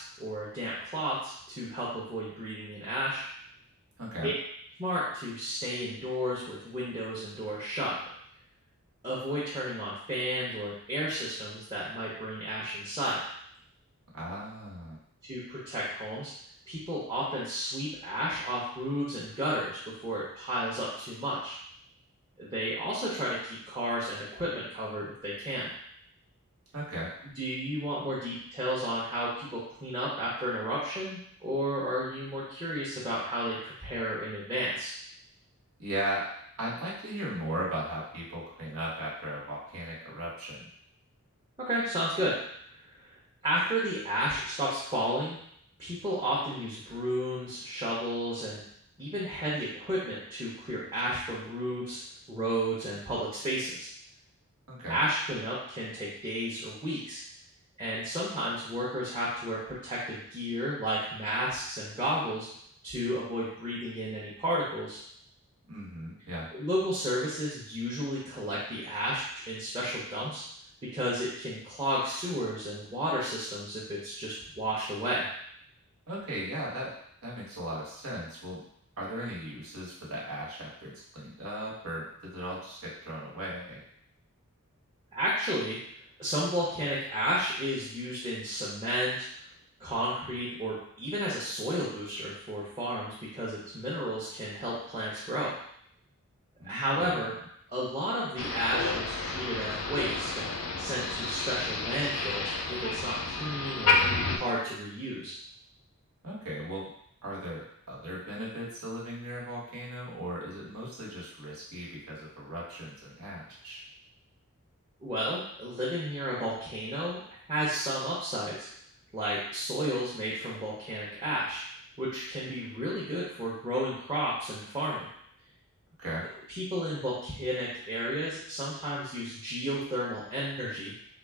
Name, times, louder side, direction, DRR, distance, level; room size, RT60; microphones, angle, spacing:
voice 1, 0.0-3.2 4.2-4.3 4.8-8.0 9.0-13.2 15.2-16.3 16.7-21.6 22.4-25.7 27.4-35.0 41.6-42.4 43.0-43.1 43.4-45.4 45.8-48.6 49.0-52.0 52.3-53.9 54.9-57.2 57.8-62.5 62.8-65.0 66.5-70.4 70.9-75.2 85.1-85.8 86.2-89.3 89.8-95.5 96.6-97.3 97.7-104.0 104.3-105.4 115.0-117.2 117.5-118.7 119.1-121.6 122.0-125.1 126.6-130.9, equal, 25° right, -8 dB, 0.8 m, -32 dB
voice 2, 4.0-4.3 14.1-15.0 26.7-27.1 35.8-36.3 36.6-40.7 54.7-55.0 65.7-66.5 76.1-76.9 77.2-78.6 79.0-83.8 96.6-97.3 106.2-106.9 107.2-113.8 126.0-126.3, right 1 dB, 80° right, -6 dB, 1.4 m, -37 dB
Motor vehicle (road), 98.4-104.4, left 3 dB, 70° left, 0.5 m, -30 dB
3.8 x 2.3 x 3.5 m, 0.67 s
head